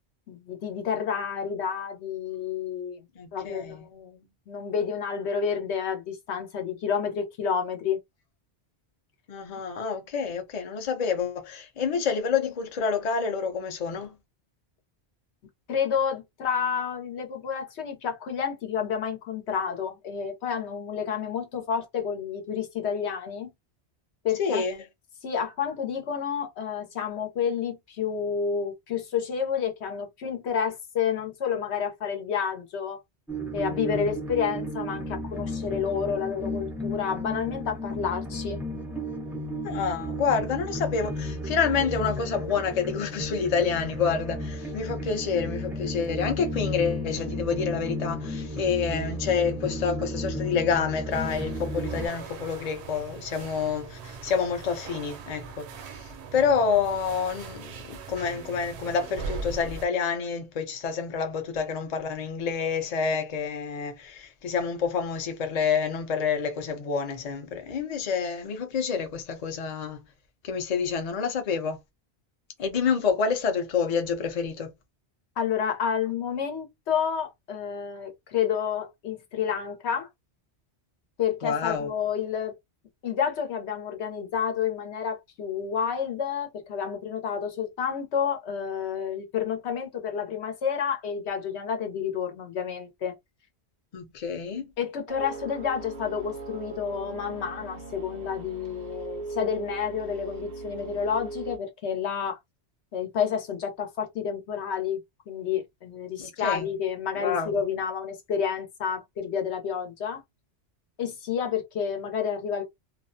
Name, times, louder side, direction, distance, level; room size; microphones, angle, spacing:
voice 1, 0.3-3.0 3.3-4.2 4.5-8.0 15.7-23.5 24.2-24.6 25.2-33.0 33.5-38.6 75.4-80.1 81.2-82.6 83.0-93.1 94.8-102.4 102.9-105.0 105.3-110.2 111.0-112.6, left 7 dB, 85° left, 1.0 m, -30 dB
voice 2, 3.2-3.8 9.3-14.1 24.4-24.8 39.6-70.0 70.4-71.8 72.6-74.7 81.4-81.9 93.9-94.7 106.2-106.7 107.2-107.5, left 6 dB, 45° left, 0.6 m, -28 dB
sound 1, 33.3-52.1, equal, 5° right, 0.4 m, -33 dB
sound 2, 51.1-59.9, right 4 dB, 80° right, 0.8 m, -40 dB
sound 3, 95.1-101.6, right 3 dB, 55° right, 0.5 m, -38 dB
2.4 x 2.0 x 2.5 m
omnidirectional pair, 1.1 m